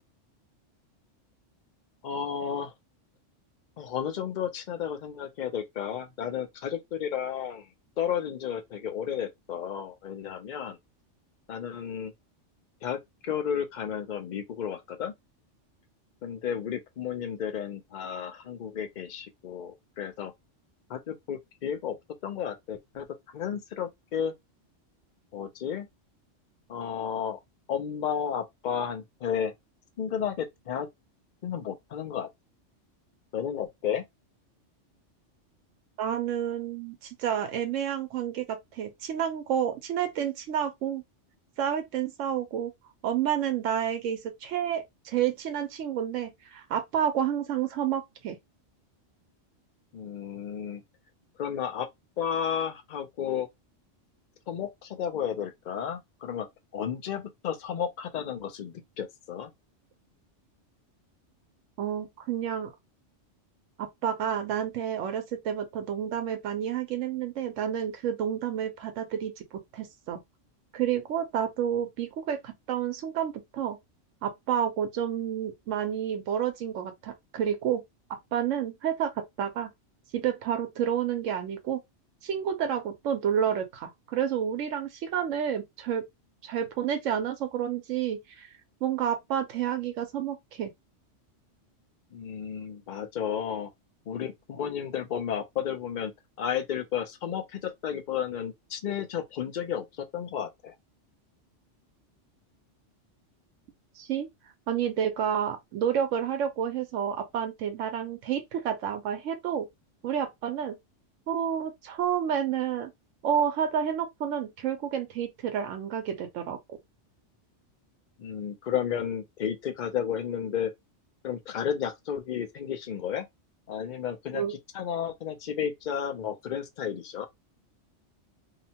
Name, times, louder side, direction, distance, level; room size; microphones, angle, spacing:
voice 1, 2.0-2.7 3.8-7.7 8.0-10.8 11.5-12.1 12.8-15.1 16.2-20.3 20.9-22.0 22.2-23.1 23.3-24.3 25.3-25.9 26.7-27.4 27.7-29.5 30.0-30.9 31.4-32.3 33.3-34.0 49.9-50.8 51.4-51.9 52.2-53.5 54.5-56.5 56.7-59.5 92.1-93.7 94.1-96.1 96.4-100.7 118.2-120.7 121.2-123.3 123.7-127.3, left 8 dB, 50° left, 0.6 m, -32 dB
voice 2, 36.0-41.0 41.6-42.7 43.0-48.4 61.8-62.7 63.8-69.4 69.7-70.2 70.7-73.8 74.2-77.8 78.3-79.7 80.1-81.8 82.2-86.0 86.4-88.5 88.8-90.7 104.0-104.3 104.7-109.7 110.0-110.8 111.3-112.9 113.2-116.6 124.3-124.5, right 9 dB, 90° right, 1.0 m, -30 dB
2.8 x 2.1 x 2.7 m
omnidirectional pair, 1.3 m